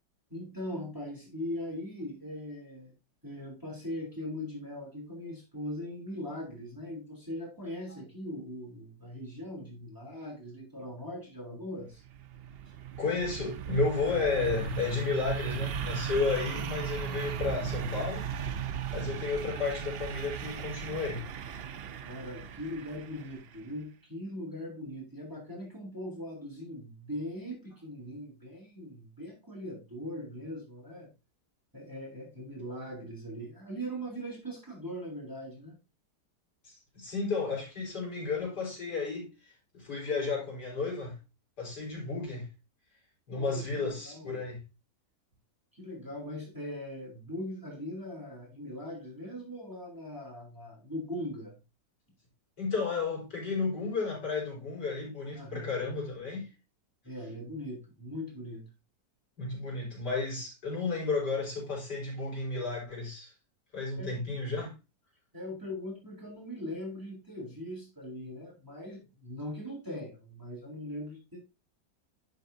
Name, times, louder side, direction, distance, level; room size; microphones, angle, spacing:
voice 1, 0.3-2.9 3.2-12.0 22.1-31.1 31.7-35.8 43.3-44.4 45.7-51.5 55.3-55.7 57.0-58.6 64.0-64.2 65.3-71.4, left 1 dB, 10° right, 3.5 m, -40 dB
sound 1, 11.9-23.6, right 9 dB, 80° right, 0.5 m, -37 dB
voice 2, 13.0-18.2 18.9-21.3 36.6-39.5 39.7-41.2 41.6-42.5 43.3-44.6 52.6-56.5 59.4-63.3 63.7-64.7, left 4 dB, 70° left, 5.2 m, -32 dB
11.0 x 6.6 x 2.7 m
omnidirectional pair, 1.9 m